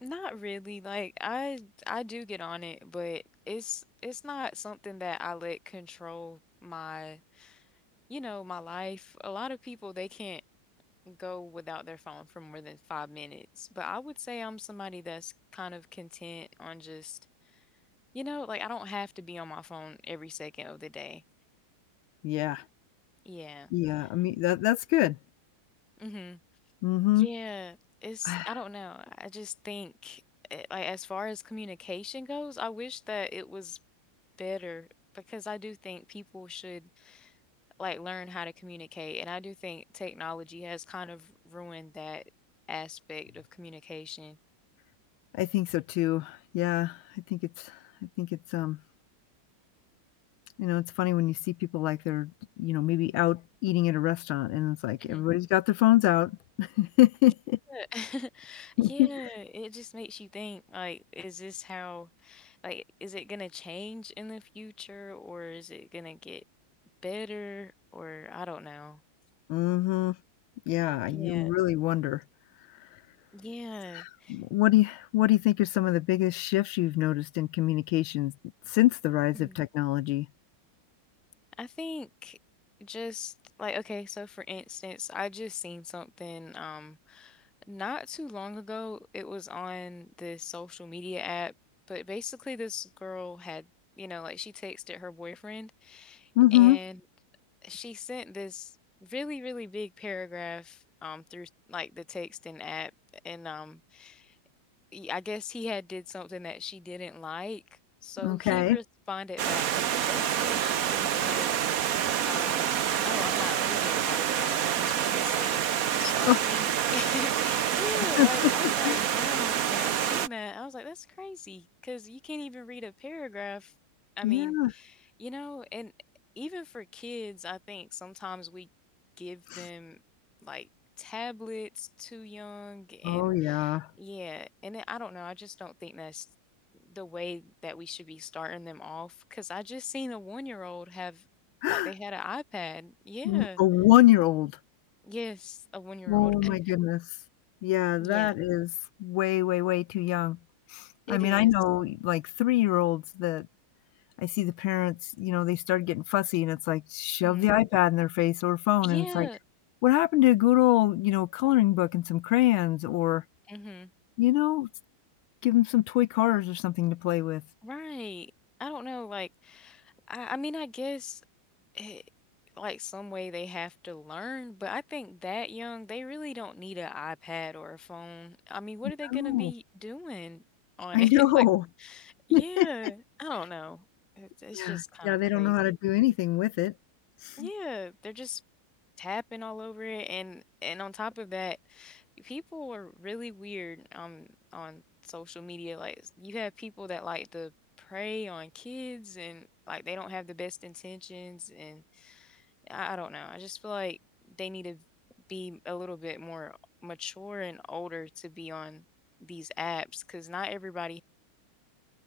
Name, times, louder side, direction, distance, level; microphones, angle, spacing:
voice 1, 0.0-7.6 8.1-10.4 11.1-17.2 17.5-17.6 18.1-21.2 23.2-23.7 24.0-24.1 26.0-26.4 27.1-30.2 30.5-33.8 34.4-34.9 35.1-37.3 37.8-42.2 42.7-44.4 55.0-55.2 57.7-66.4 67.0-69.0 71.1-71.5 73.3-74.4 79.3-79.6 81.6-82.4 82.8-91.5 91.9-93.7 94.0-97.0 97.6-98.7 99.0-102.9 103.2-104.4 104.9-107.6 108.0-112.7 113.0-123.7 124.2-125.9 126.4-128.7 129.2-130.0 130.4-130.7 131.0-136.3 136.9-141.2 141.7-143.6 145.0-146.8 148.0-148.3 151.1-151.5 157.2-157.5 158.8-159.4 163.5-163.9 167.6-168.3 168.6-171.2 171.7-172.0 172.6-180.4 180.8-181.5 181.8-183.8 184.2-185.7 187.4-188.4 189.0-204.0 204.3-204.8 205.3-206.6 206.8-208.8 209.2-211.0, left 4 dB, ahead, 0.7 m, -40 dB
voice 2, 22.2-22.6 23.7-25.2 26.8-27.3 28.2-28.5 45.3-47.0 47.3-47.8 48.0-48.8 50.6-52.3 52.6-57.6 58.8-59.3 69.5-70.2 70.7-72.2 73.9-78.3 78.7-80.3 96.4-96.8 108.2-108.8 116.3-116.4 118.2-118.5 118.8-119.0 124.2-124.7 129.5-129.6 133.0-133.9 141.6-141.9 143.2-144.5 146.1-147.0 147.6-148.7 149.0-150.4 150.7-153.5 154.2-159.3 159.8-163.2 164.2-164.7 165.4-167.4 179.1-179.5 180.9-181.6 182.3-182.7 184.5-186.7 187.2-187.5, left 17 dB, 80° left, 1.4 m, -25 dB
Stream, 109.4-120.3, right 10 dB, 55° right, 1.1 m, -27 dB
omnidirectional pair, 2.3 m